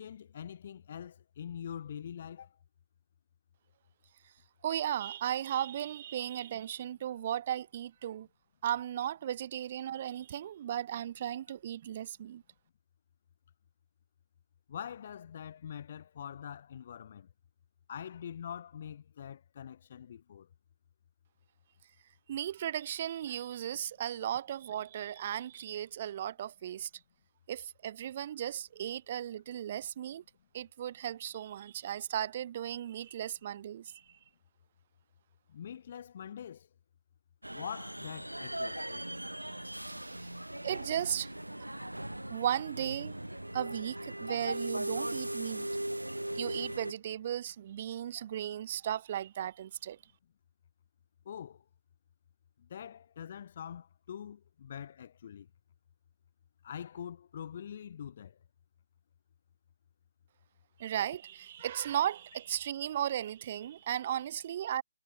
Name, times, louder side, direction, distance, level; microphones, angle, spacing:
voice 1, 0.0-2.6 14.7-17.3 17.9-20.5 35.5-36.7 37.5-39.0 51.3-51.6 52.7-55.5 56.6-58.4, left 8 dB, 40° left, 6.0 m, -44 dB
voice 2, 4.6-8.3 8.6-12.4 22.3-26.9 27.5-30.2 30.5-34.0 39.4-39.5 40.0-40.3 40.6-41.3 42.3-43.2 43.5-45.7 46.3-50.0 60.8-64.8, right 10 dB, 35° right, 3.6 m, -36 dB
sound 1, 37.4-46.9, right 1 dB, 85° right, 5.5 m, -39 dB
figure-of-eight pair, 140°, 0 cm